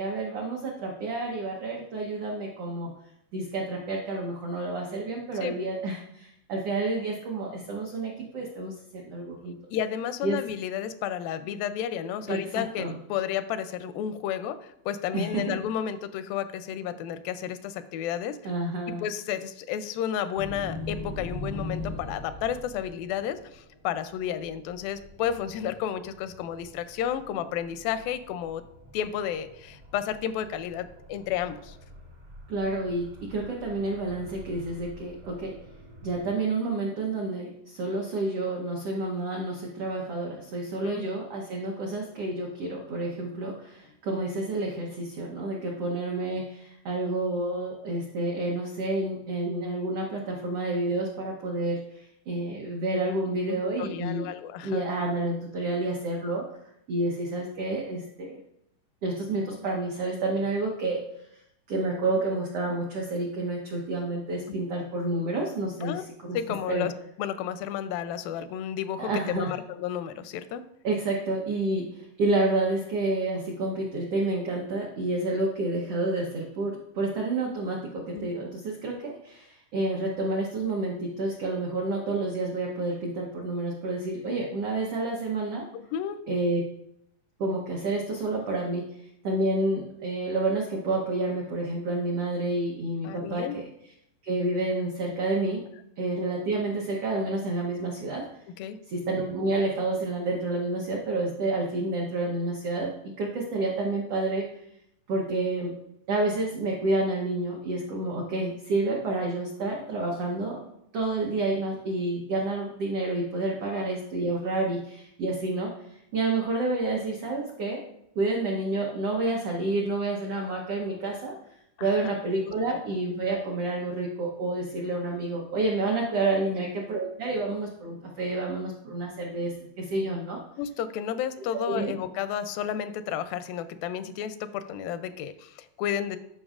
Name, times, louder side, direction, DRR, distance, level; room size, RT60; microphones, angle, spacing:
voice 1, 0.0-2.9 3.3-9.5 10.2-10.4 12.3-12.4 12.8-12.9 15.1-15.4 18.4-19.0 32.5-35.6 36.0-54.3 54.6-56.4 56.9-58.4 59.0-61.0 61.7-65.9 66.3-66.4 66.7-66.9 69.0-69.5 70.8-85.7 86.3-86.6 87.4-89.0 89.2-93.6 94.2-95.6 96.0-98.3 98.9-104.5 105.1-105.7 106.1-110.6 110.9-117.8 118.1-121.4 121.8-130.4 131.7-131.9, right 2 dB, 80° right, -1 dB, 1.3 m, -29 dB
voice 2, 9.7-18.4 19.0-28.6 28.9-31.8 40.8-41.0 53.5-54.9 65.8-66.0 66.3-66.9 67.2-70.6 78.1-78.3 85.7-86.2 93.0-93.6 98.6-98.8 121.8-121.9 122.4-122.8 130.6-136.2, left 9 dB, 85° left, 12 dB, 2.3 m, -32 dB
sound 1, 20.4-36.2, left 1 dB, 40° right, 0.8 m, -43 dB
12.5 x 5.3 x 2.4 m, 0.76 s
omnidirectional pair, 4.0 m